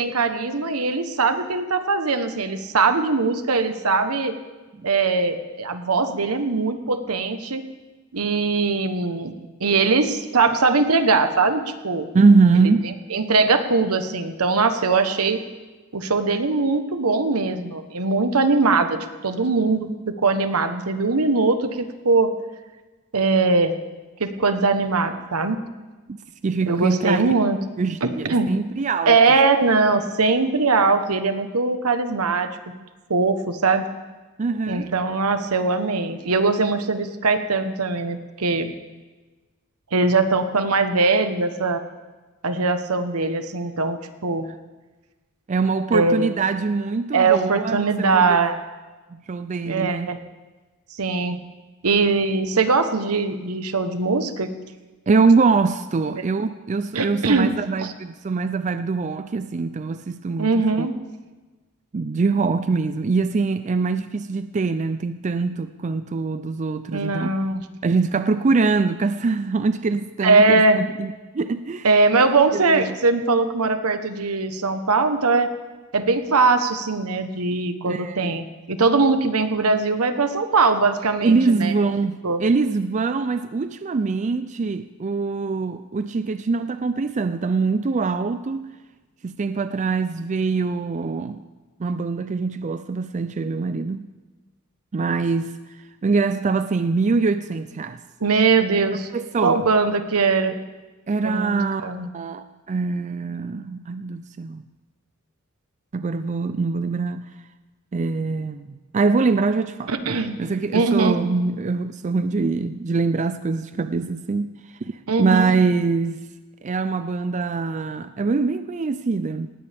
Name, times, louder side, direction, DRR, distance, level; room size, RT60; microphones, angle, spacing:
voice 1, 0.0-4.4 4.8-7.6 8.1-9.3 9.6-12.1 12.5-12.7 13.1-15.4 15.9-22.3 23.1-23.7 24.2-25.6 26.7-27.6 28.0-28.5 29.1-32.8 33.1-33.8 34.7-38.7 39.9-41.8 42.4-44.5 45.9-46.3 47.1-48.6 49.7-50.2 50.9-51.4 51.8-54.5 56.9-57.5 57.8-57.9 60.4-61.0 66.9-67.6 70.2-70.8 71.8-75.5 75.9-81.7 82.2-82.4 98.2-99.1 99.4-100.6 101.2-102.1 109.9-110.4 110.7-111.2 115.1-115.5, right 3 dB, 80° right, 9 dB, 1.1 m, -21 dB
voice 2, 12.1-12.9 26.1-26.2 26.4-27.3 27.8-29.2 34.4-34.9 45.5-48.4 49.1-50.1 55.1-60.9 61.9-67.4 67.8-71.9 72.5-73.0 77.9-78.4 81.2-88.7 89.2-91.4 91.8-94.1 94.9-95.5 96.0-98.0 99.1-99.7 101.1-101.8 102.1-104.6 105.9-107.2 107.9-109.9 110.4-114.5 114.8-116.2 116.6-119.5, right 4 dB, 35° right, 11 dB, 0.4 m, -23 dB
19.0 x 16.5 x 3.5 m, 1.2 s
head